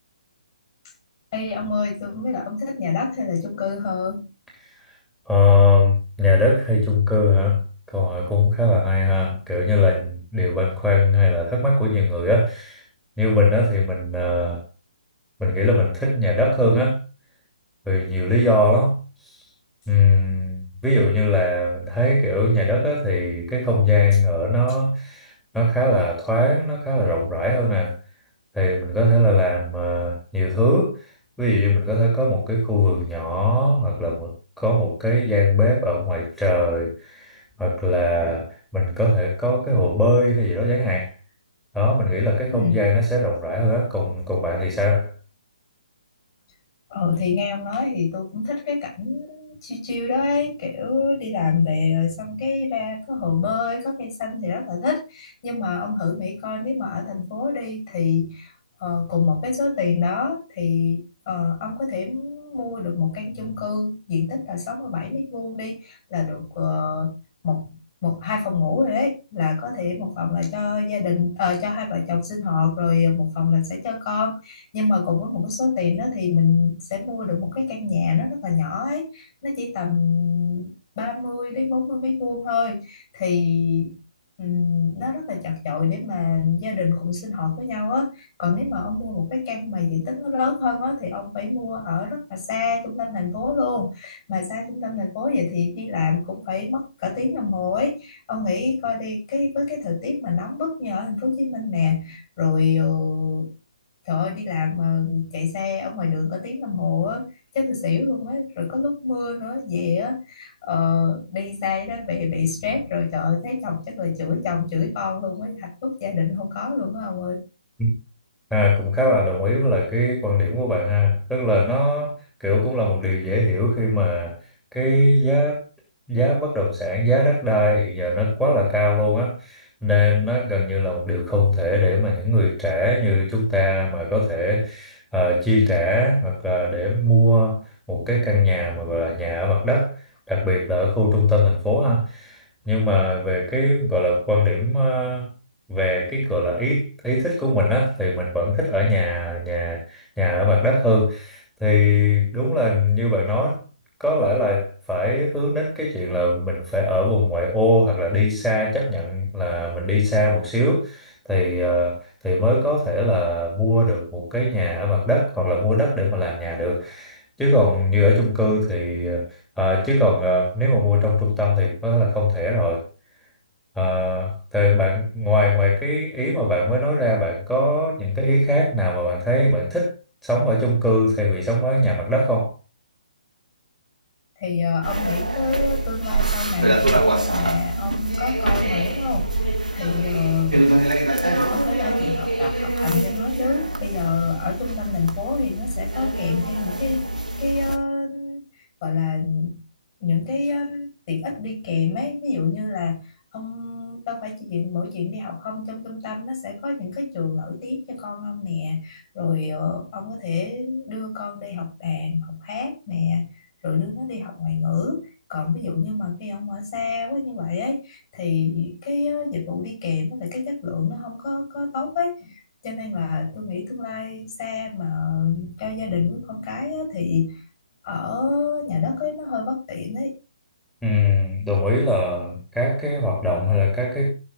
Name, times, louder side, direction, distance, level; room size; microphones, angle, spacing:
voice 1, 1.3-4.3 42.5-42.8 46.9-58.5 58.8-67.1 67.4-84.0 84.4-103.5 104.1-117.4 184.4-190.7 191.5-198.4 198.8-199.6 200.0-203.0 203.3-213.3 213.6-227.4 227.8-230.1, left 5 dB, 40° left, 7.2 m, -25 dB
voice 2, 5.3-12.9 13.2-14.6 15.4-17.0 17.9-19.4 19.9-28.0 28.5-31.1 31.4-41.1 41.7-45.1 117.8-117.9 118.5-122.1 122.4-124.4 124.7-125.6 126.1-145.3 145.7-153.6 154.0-172.9 173.7-180.0 180.2-182.5 230.8-234.1, left 1 dB, 5° left, 2.6 m, -20 dB
sound 1, 184.8-197.8, right 1 dB, 90° right, 1.9 m, -23 dB
16.5 x 6.0 x 4.0 m
figure-of-eight pair, 135°, 4 cm